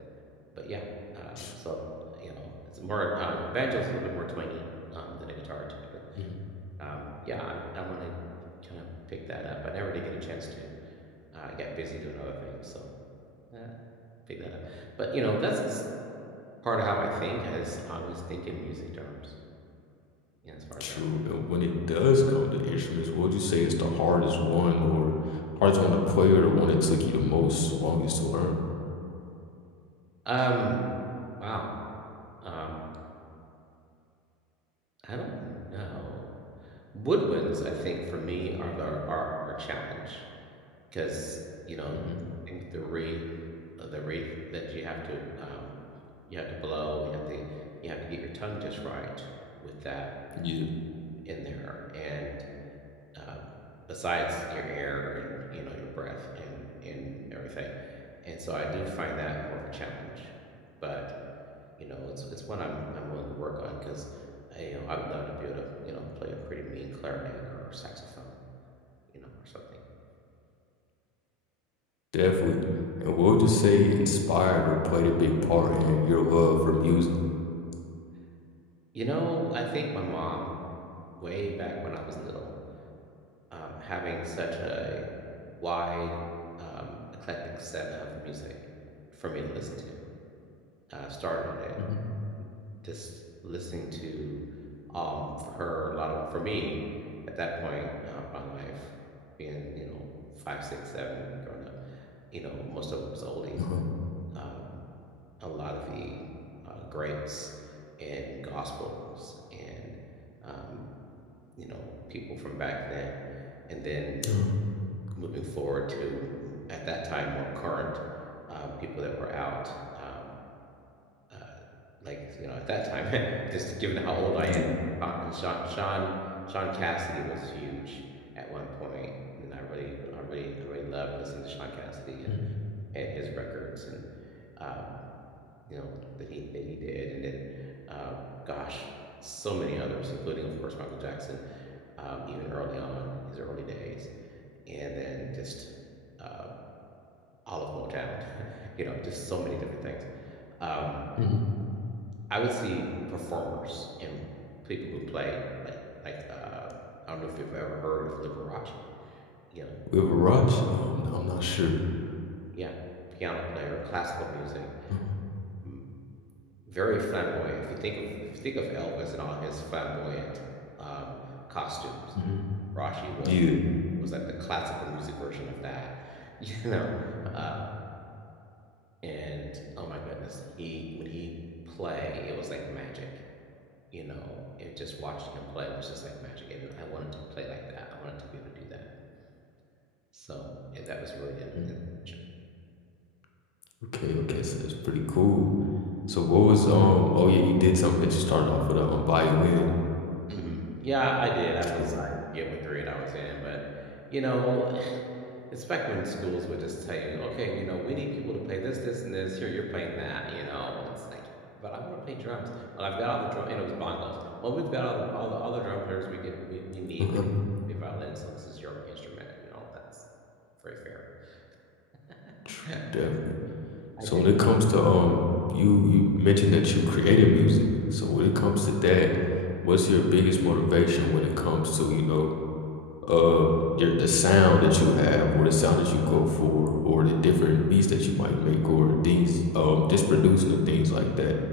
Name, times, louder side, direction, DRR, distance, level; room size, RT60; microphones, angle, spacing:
voice 1, 0.5-0.9 1.1-1.8 2.1-5.6 6.1-6.3 6.8-8.2 8.6-10.7 11.3-12.9 13.5-13.7 14.3-15.8 16.6-19.3 20.4-21.0 30.3-30.8 31.4-31.8 32.4-32.8 35.0-36.3 36.6-40.2 40.9-41.4 41.6-42.0 42.5-43.2 43.8-45.7 46.3-49.3 49.6-50.1 51.3-52.4 53.1-53.4 53.9-60.3 60.8-61.0 61.8-68.3 69.1-69.5 78.9-80.5 81.2-82.5 83.5-85.1 85.6-86.2 86.6-86.9 87.2-88.5 89.1-90.0 90.9-91.7 92.8-94.4 94.9-96.8 97.4-98.9 99.4-100.1 100.5-103.7 104.3-104.8 105.4-106.2 106.6-110.0 110.4-110.8 111.6-114.3 115.2-117.9 118.5-120.3 121.3-121.6 122.0-124.6 125.0-128.0 128.4-129.1 129.4-132.3 132.9-135.0 135.7-138.9 139.2-144.4 144.7-145.7 146.2-146.6 147.5-151.0 152.3-154.2 154.6-155.8 156.0-156.7 157.1-158.7 159.1-159.2 159.5-159.8 162.5-162.7 163.1-165.0 165.6-165.9 166.6-170.4 170.8-171.2 171.5-172.1 172.7-173.3 174.0-177.6 179.0-179.5 179.8-181.3 181.7-183.1 183.9-188.8 190.1-191.8 192.1-192.2 200.3-211.2 211.6-217.3 217.7-219.7 220.6-221.4 222.2-222.3 222.6-222.8 224.0-224.3 229.7-230.0, right 1 dB, 20° right, 0 dB, 0.4 m, -35 dB
voice 2, 20.8-28.6 41.9-42.1 50.4-50.7 72.1-72.6 73.0-77.1 91.8-92.0 103.6-103.8 114.3-114.5 124.4-124.7 132.3-132.4 151.2-151.4 159.9-161.8 164.9-165.0 172.2-172.4 173.2-173.6 191.6-191.7 193.9-195.5 196.1-199.7 201.8-201.9 217.0-217.3 222.5-222.7 222.9-223.1 224.1-227.7 227.9-229.1 229.6-232.3 233.1-241.3, left 4 dB, 75° left, 3 dB, 0.4 m, -23 dB
5.1 x 3.4 x 2.3 m, 2.7 s
supercardioid pair, 155°, 4 cm